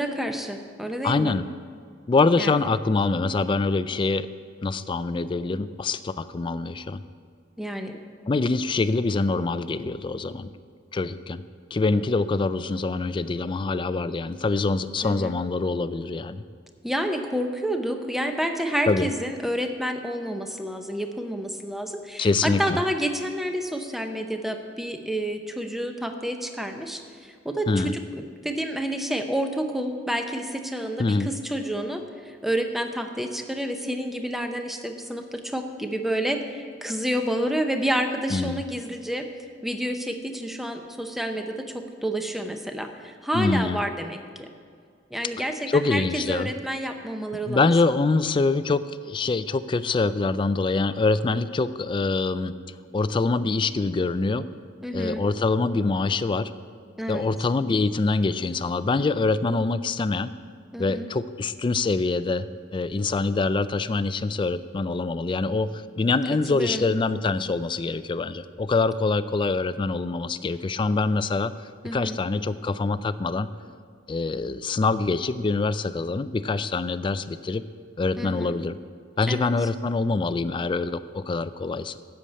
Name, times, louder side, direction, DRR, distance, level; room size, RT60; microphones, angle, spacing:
voice 1, 0.0-1.4 2.4-2.5 7.6-8.0 15.0-15.3 16.8-39.3 39.6-44.5 45.1-47.7 54.8-55.2 57.0-57.3 60.7-61.1 66.3-66.9 71.8-72.2 78.2-78.5 79.3-79.5, equal, ahead, 5 dB, 0.7 m, -29 dB
voice 2, 1.0-1.5 2.1-4.3 4.6-7.0 8.3-10.5 10.9-11.4 11.7-16.4 18.9-19.1 22.2-22.8 27.7-27.9 31.0-31.3 38.3-38.6 43.3-43.8 45.7-46.5 47.4-52.6 52.9-54.5 54.9-56.5 57.1-60.3 60.8-62.5 62.7-71.5 71.9-73.5 74.1-77.6 78.0-78.8 79.2-82.0, left 3 dB, 25° left, 14 dB, 0.3 m, -25 dB
8.2 x 7.1 x 8.6 m, 2.1 s
head